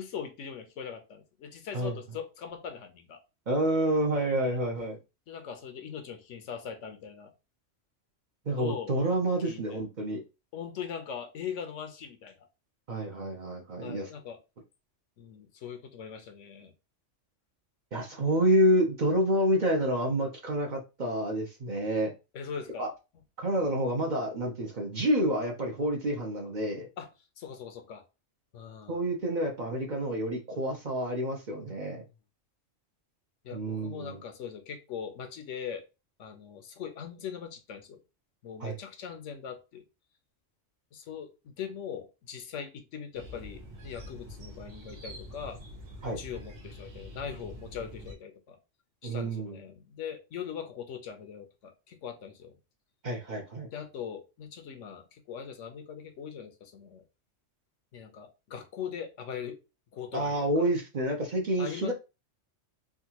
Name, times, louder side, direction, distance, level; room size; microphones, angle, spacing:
voice 1, 0.0-3.2 4.4-4.6 5.3-7.3 8.5-9.0 9.4-9.8 10.5-12.5 13.8-14.4 15.2-16.7 22.3-23.0 23.6-23.7 27.0-27.1 27.4-28.0 28.5-29.0 33.4-35.8 36.2-38.0 38.4-39.8 40.9-45.6 46.1-48.6 49.0-52.6 53.7-57.0 57.9-59.6 59.9-60.3 61.6-61.9, left 7 dB, 80° left, 1.0 m, -41 dB
voice 2, 3.5-5.0 8.5-10.2 12.9-14.1 17.9-22.1 22.8-22.9 23.4-26.9 28.9-32.0 33.5-34.2 38.6-38.8 46.0-46.2 49.0-49.6 53.0-53.7 60.1-61.9, right 1 dB, 50° right, 0.6 m, -28 dB
sound 1, 43.1-48.2, equal, 80° right, 1.4 m, -45 dB
3.6 x 2.3 x 2.8 m
omnidirectional pair, 1.3 m